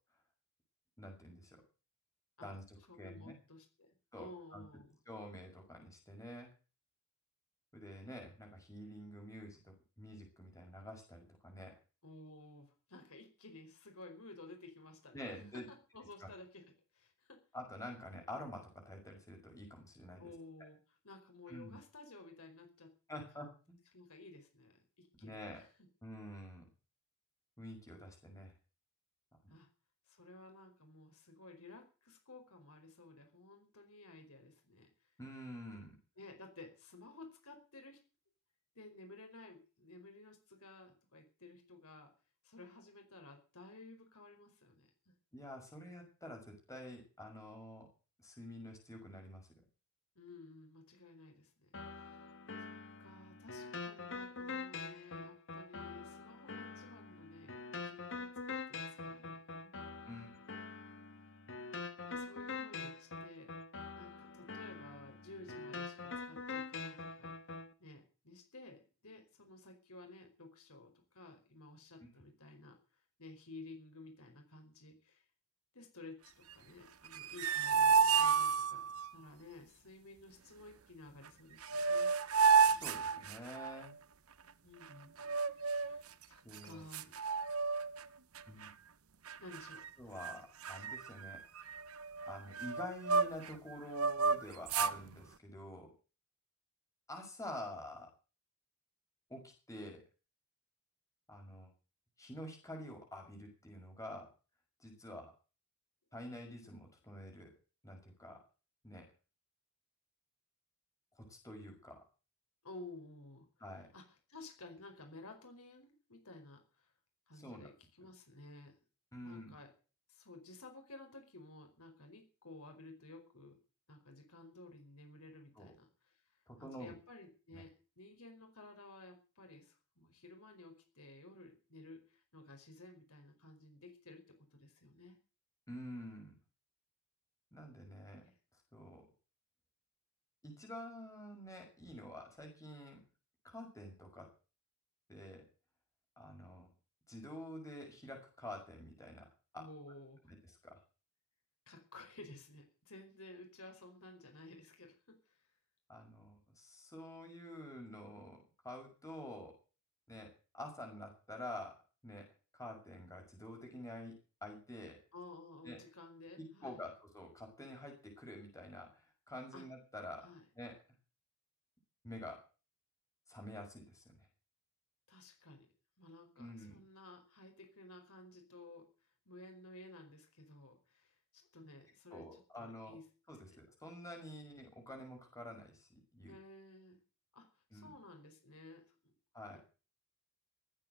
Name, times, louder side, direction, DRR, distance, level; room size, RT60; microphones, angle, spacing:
voice 1, 1.0-1.6 2.4-2.6 3.0-3.4 4.1-4.6 5.1-6.5 7.7-11.7 15.1-15.7 17.5-20.2 21.5-21.8 23.1-23.8 25.2-25.6 26.0-26.7 27.6-28.5 29.4-29.5 35.2-36.0 45.3-47.9 48.2-49.5 60.1-60.3 82.7-84.0 86.4-86.8 88.5-88.7 90.0-91.4 92.2-95.9 97.1-98.1 99.3-100.0 101.3-101.7 102.2-104.3 104.8-105.3 106.1-107.5 107.8-108.4 108.8-109.1 111.3-112.0 113.6-113.9 117.4-117.7 119.1-119.6 125.6-125.7 126.5-126.9 127.5-127.6 135.7-136.4 137.5-138.2 138.7-139.0 140.4-143.0 143.4-144.3 145.1-145.4 146.2-146.7 147.1-149.3 149.5-149.6 150.3-150.4 150.6-150.8 155.9-159.5 160.1-160.3 160.5-161.7 162.0-162.3 162.5-165.0 165.6-165.8 166.4-168.9 169.3-170.3 170.6-170.7 172.0-172.4 173.3-174.1 176.4-176.8 182.1-182.9 183.3-186.3 187.7-187.9 189.3-189.6, left 1 dB, 15° left, 2 dB, 6.1 m, -48 dB
voice 2, 2.9-3.9 4.1-5.0 12.0-15.2 15.5-16.6 16.9-17.4 20.2-23.2 23.9-25.7 29.5-29.7 30.1-34.9 36.2-38.0 38.7-42.1 42.4-45.2 50.1-52.3 52.6-52.7 53.0-59.9 62.1-63.5 63.9-75.2 75.7-82.1 84.6-87.1 89.4-89.9 112.6-113.5 113.7-116.9 117.3-118.7 119.2-119.7 120.1-123.6 123.9-134.2 134.5-135.2 138.2-138.3 149.5-150.3 151.7-155.4 165.1-166.8 169.5-169.7 170.2-170.4 175.1-175.7 176.0-178.9 179.2-183.1 183.5-183.6 186.3-187.0 187.3-189.1, left 2 dB, 75° left, 4 dB, 4.9 m, -55 dB
sound 1, 51.7-67.7, left 4 dB, 55° left, 1.6 m, -45 dB
sound 2, 77.1-79.1 81.3-81.4 81.6-83.8 85.2-86.0 86.5-86.6 86.9-88.0 88.3-88.7 89.3-89.9 90.2-90.3 90.6-93.5 93.9-95.0, right 5 dB, 70° right, 0.9 m, -31 dB
19.0 x 8.7 x 7.9 m, 0.36 s
head